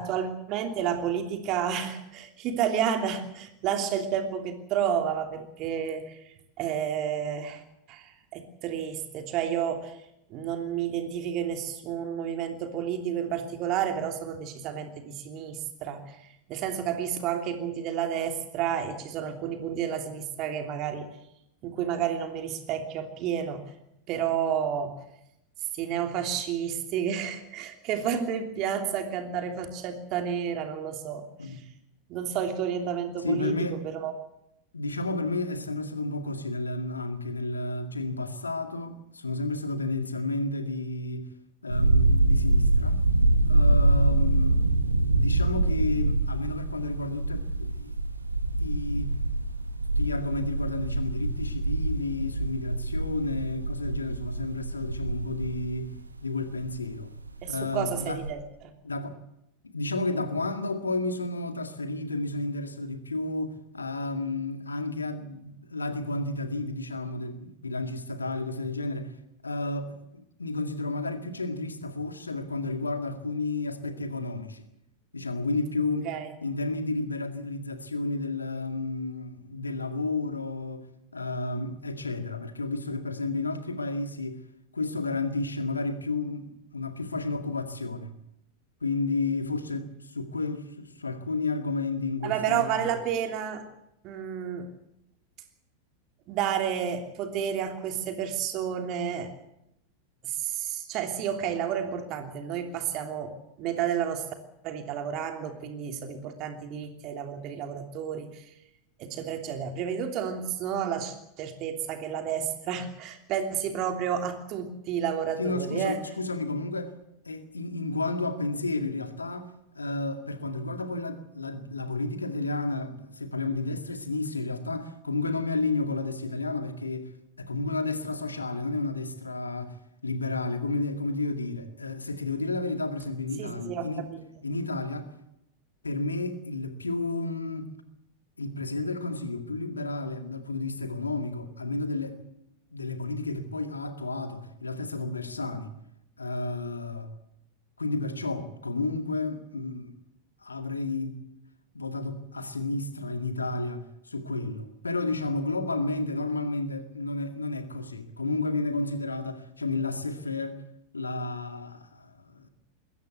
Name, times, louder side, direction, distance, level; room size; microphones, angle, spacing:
voice 1, 0.0-7.6 7.9-9.9 10.3-16.2 16.5-21.1 21.6-23.6 24.1-24.9 25.7-31.6 32.1-33.5 33.8-34.1 57.4-58.7 76.0-76.3 92.2-93.6 94.0-94.7 96.3-99.3 100.2-104.2 104.6-108.5 109.0-116.0 133.4-134.2, right 8 dB, 40° right, 3.1 m, -31 dB
voice 2, 33.2-33.8 34.7-41.3 41.6-43.0 43.5-44.6 45.0-47.9 48.6-49.2 50.0-55.9 56.2-57.1 57.4-58.2 58.8-59.2 59.6-69.1 69.4-74.7 75.1-76.1 76.4-80.9 81.1-84.4 84.7-88.2 88.8-92.9 115.4-116.9 117.2-119.5 119.8-127.1 127.4-129.8 130.0-134.1 134.4-135.1 135.8-137.7 138.4-142.2 142.7-145.8 146.2-147.1 147.8-149.9 150.4-151.1 151.7-160.6 160.9-162.5, left 2 dB, 80° left, 2.1 m, -31 dB
sound 1, 41.7-57.4 57.8-58.3, right 2 dB, 80° right, 1.8 m, -25 dB
21.5 x 16.5 x 8.3 m
figure-of-eight pair, 90°, 0 cm